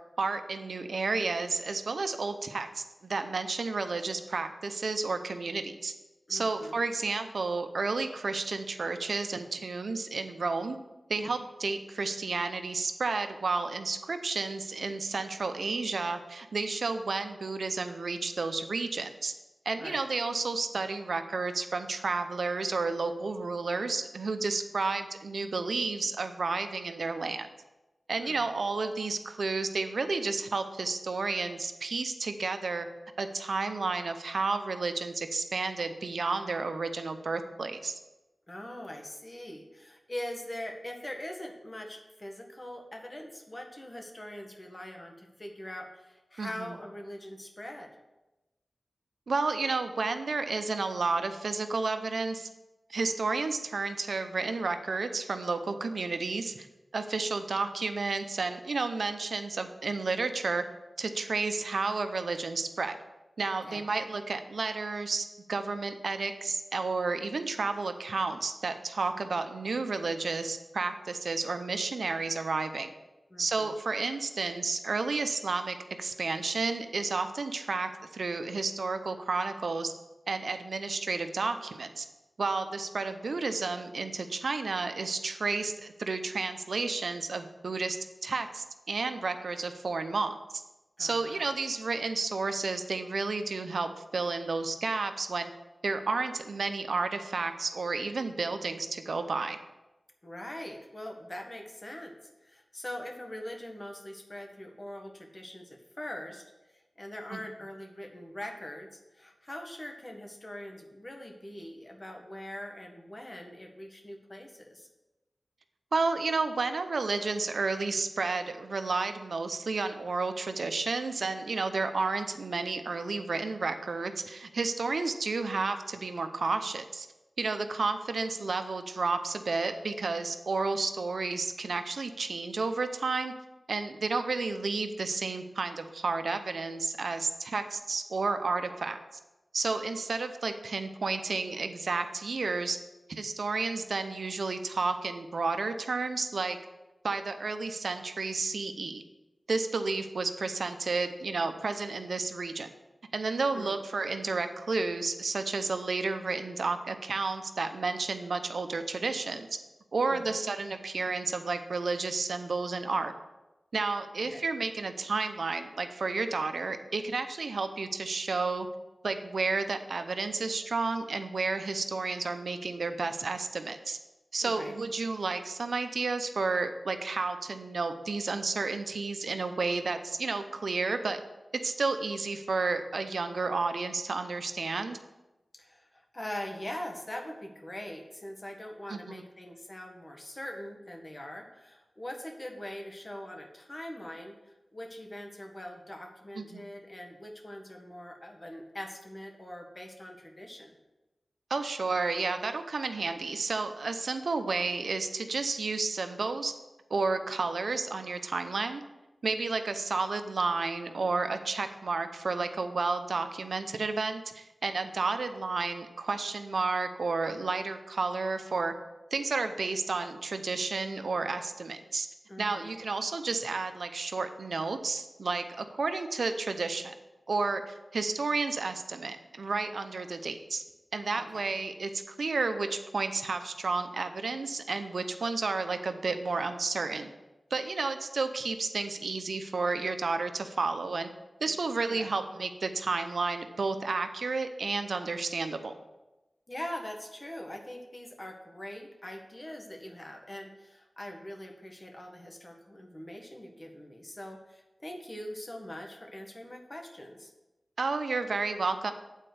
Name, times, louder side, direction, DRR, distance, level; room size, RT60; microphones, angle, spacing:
voice 1, 0.2-5.9 6.3-10.8 11.1-19.3 19.7-27.5 28.1-32.9 33.2-38.0 46.4-46.7 49.3-52.5 52.9-56.7 56.9-60.6 61.0-63.0 63.4-72.9 73.4-79.9 80.3-82.1 82.4-90.6 91.0-95.5 95.8-99.6 107.3-107.4 115.9-127.1 127.4-133.3 133.7-139.0 139.5-142.8 143.1-146.6 147.0-149.0 149.5-152.7 153.1-159.5 159.9-163.1 163.7-168.7 169.0-174.0 174.3-181.2 181.6-185.0 188.9-189.3 196.4-196.6 201.5-206.5 206.9-208.8 209.2-218.7 219.1-222.1 222.4-226.9 227.3-230.6 230.9-237.1 237.5-241.1 241.4-245.8 257.8-258.9, right 3 dB, 80° right, 8 dB, 0.6 m, -31 dB
voice 2, 6.3-6.8 19.8-20.0 28.1-28.4 38.5-47.9 63.5-63.8 73.3-73.7 91.0-91.5 100.2-106.4 106.7-114.9 153.5-153.7 160.1-160.4 164.2-164.4 174.4-174.8 185.5-200.8 222.3-222.8 231.1-231.5 241.5-242.1 246.5-257.3, left 1 dB, 35° left, 3 dB, 1.6 m, -42 dB
8.2 x 4.3 x 6.6 m, 1.0 s
cardioid pair, 40°, 0 cm